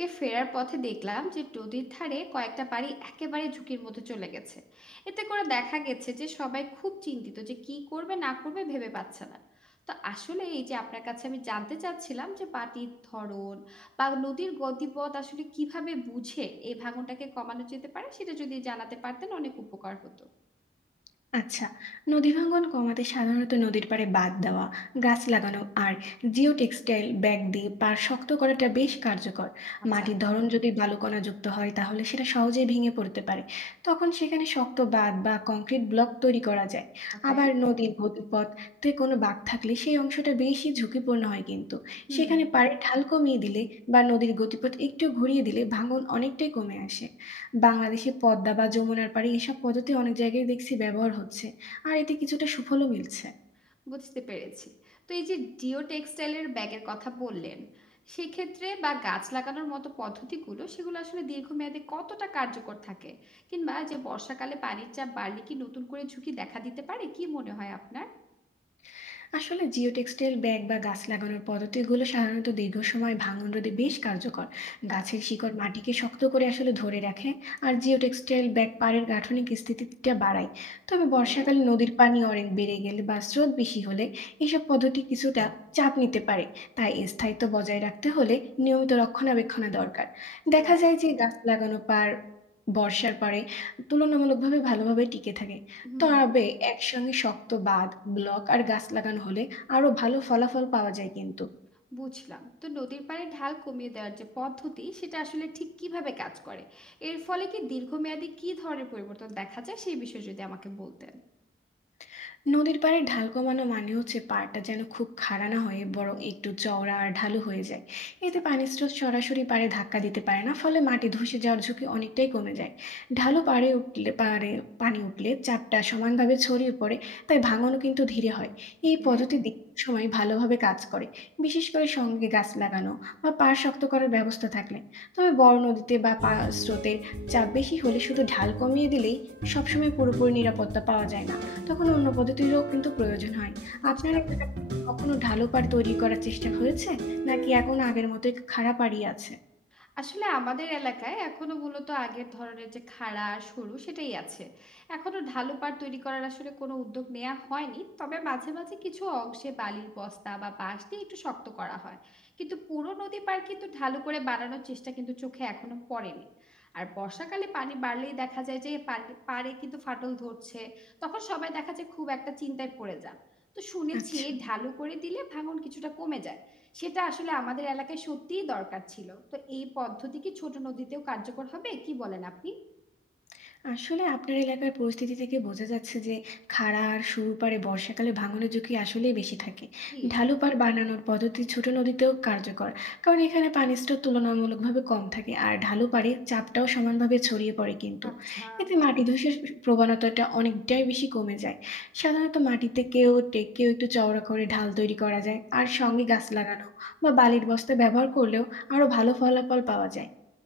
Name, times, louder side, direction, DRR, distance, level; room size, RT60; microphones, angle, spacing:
voice 1, 0.0-20.0 30.0-30.1 37.1-37.5 42.1-42.5 53.9-68.1 74.9-75.0 81.2-81.5 90.5-90.8 95.8-96.3 101.9-111.1 118.3-118.4 129.0-129.3 143.7-144.3 149.7-173.2 173.6-176.4 176.7-182.6 189.9-190.1 198.0-198.7 205.7-206.2, equal, 5° left, 5 dB, 0.8 m, -36 dB
voice 2, 21.3-53.3 68.8-92.2 92.7-101.5 112.1-129.5 129.8-139.2 139.4-144.2 144.8-149.4 173.9-174.2 183.4-210.1, left 3 dB, 40° left, 12 dB, 0.5 m, -26 dB
sound 1, 136.2-147.9, right 2 dB, 80° right, 2.5 m, -34 dB
17.0 x 10.0 x 2.2 m, 0.94 s
head